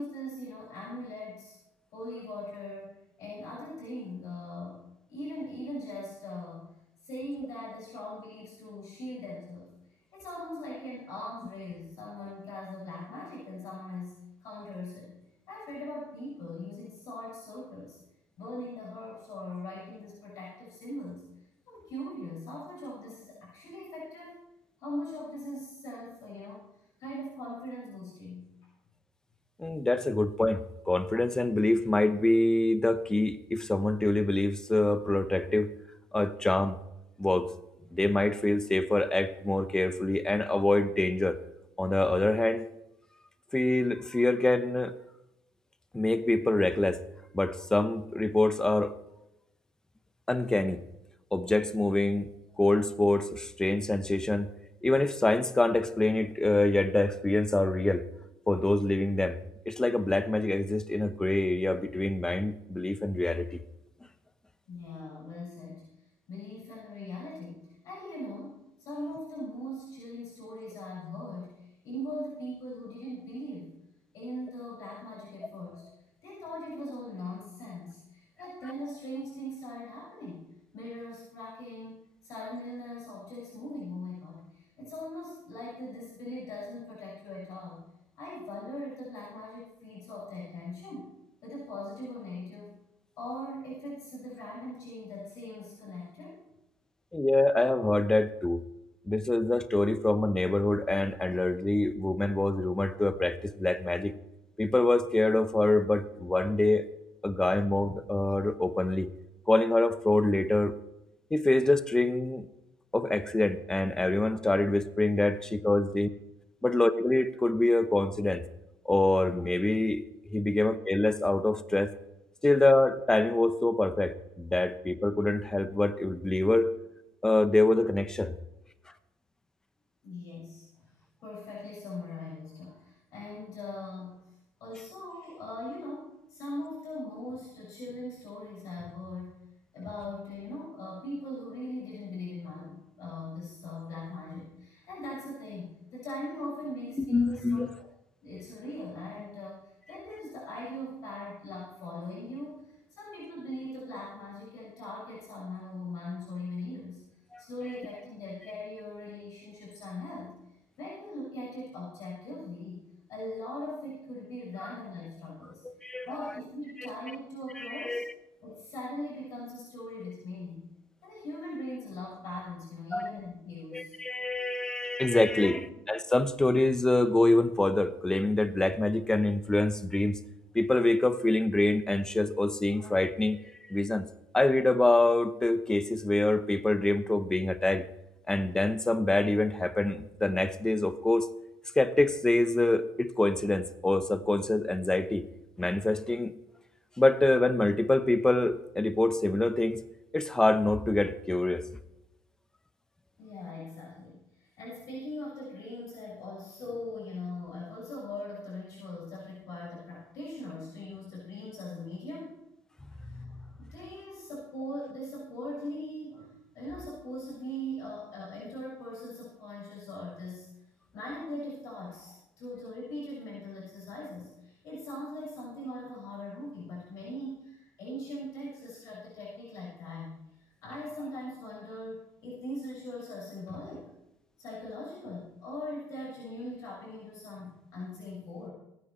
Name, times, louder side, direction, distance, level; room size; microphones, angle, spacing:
voice 1, 0.0-1.6 1.9-6.7 7.0-9.7 10.1-15.1 15.5-18.0 18.4-21.3 21.7-24.4 24.8-26.7 27.0-28.5 64.7-65.9 66.3-73.8 74.1-75.9 76.2-80.5 80.7-87.9 88.1-91.1 91.4-92.7 93.2-96.4 130.0-130.7 131.2-134.3 134.6-139.4 139.7-147.9 148.2-157.0 157.4-160.3 160.8-165.6 166.0-168.0 168.4-170.7 171.0-174.0 175.4-175.5 203.2-212.3 213.0-213.2 213.6-220.5 220.9-230.2 230.6-233.9 234.4-238.5, left 1 dB, 60° left, 6.3 m, -41 dB
voice 2, 29.6-35.7 36.1-36.8 37.2-37.5 37.9-41.4 41.8-42.6 43.5-44.9 45.9-47.0 47.3-48.9 50.3-50.8 51.3-52.3 52.6-54.5 54.8-58.0 58.5-59.4 59.7-63.6 97.1-98.6 99.1-104.1 104.6-106.9 107.2-109.1 109.5-110.7 111.3-112.5 112.9-116.1 116.6-118.4 118.8-120.0 120.3-121.9 122.4-126.7 127.2-128.3 147.1-147.7 157.3-157.9 165.6-166.3 167.6-168.0 172.9-173.1 173.7-175.6 175.9-180.2 180.5-183.4 183.7-184.0 184.3-187.9 188.3-191.3 191.8-195.2 195.6-196.3 197.0-199.8 200.1-201.7 213.1-213.3, left 2 dB, 10° left, 0.9 m, -26 dB
29.0 x 9.9 x 3.2 m
cardioid pair, 120°, 6 cm